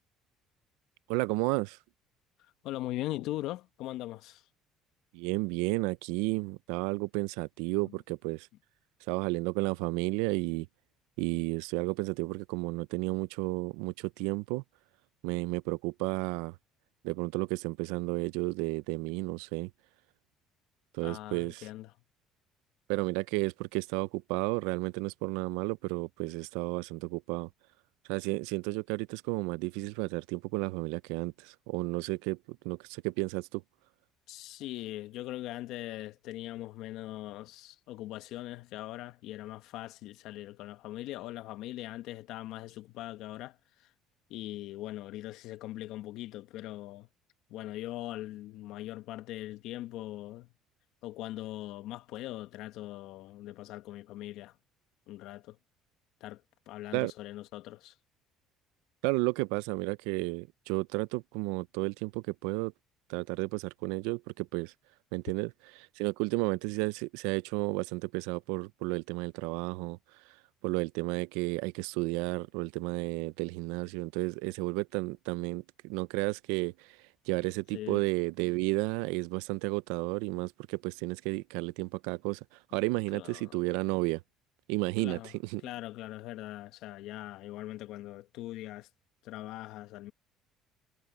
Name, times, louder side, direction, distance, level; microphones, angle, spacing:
voice 1, 1.1-1.8 5.1-8.5 9.1-10.7 11.2-14.6 15.2-16.5 17.0-19.7 21.0-21.7 22.9-27.5 28.1-33.6 56.9-57.1 59.0-62.7 63.1-64.7 65.1-65.5 66.0-70.0 70.6-76.7 77.3-82.4 82.7-84.2 84.7-85.6, right 24 dB, 85° right, 0.5 m, -32 dB
voice 2, 2.6-4.4 7.8-8.0 21.0-21.9 34.3-43.9 44.3-47.1 47.5-50.5 51.0-54.5 55.1-55.6 56.2-56.4 56.7-57.9 77.7-78.0 82.7-82.8 83.1-83.6 85.0-85.3 85.6-88.9 89.2-90.1, left 15 dB, 70° left, 1.5 m, -41 dB
supercardioid pair, 85°, 0 cm